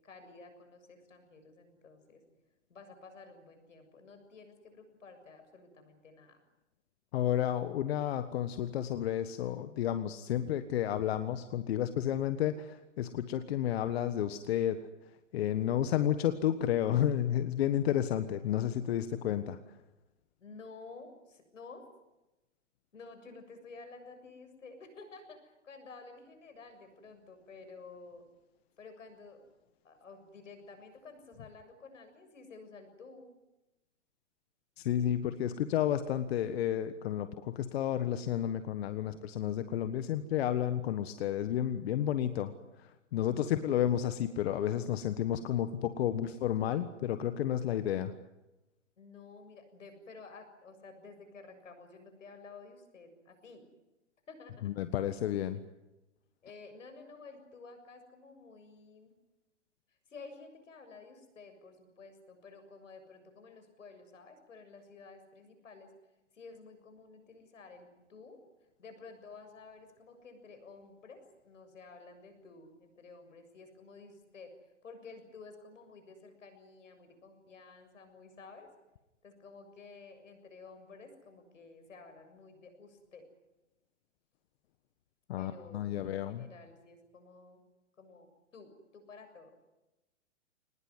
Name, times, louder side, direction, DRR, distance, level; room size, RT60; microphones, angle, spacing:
voice 1, 0.0-2.2 2.7-6.4 20.4-21.9 22.9-28.2 28.8-29.4 29.8-33.3 49.0-53.6 54.3-54.7 56.4-59.1 60.1-65.9 66.3-68.4 68.8-74.5 74.8-78.7 79.2-83.2 85.4-87.6 88.0-88.3 88.5-89.6, left 4 dB, 85° left, 7 dB, 7.2 m, -52 dB
voice 2, 7.1-14.8 15.3-19.6 34.8-42.5 42.8-48.1 54.6-55.6 85.3-86.5, left 11 dB, 55° left, 10 dB, 1.5 m, -31 dB
23.5 x 20.0 x 9.7 m, 1.0 s
hypercardioid pair, 135°, 37 cm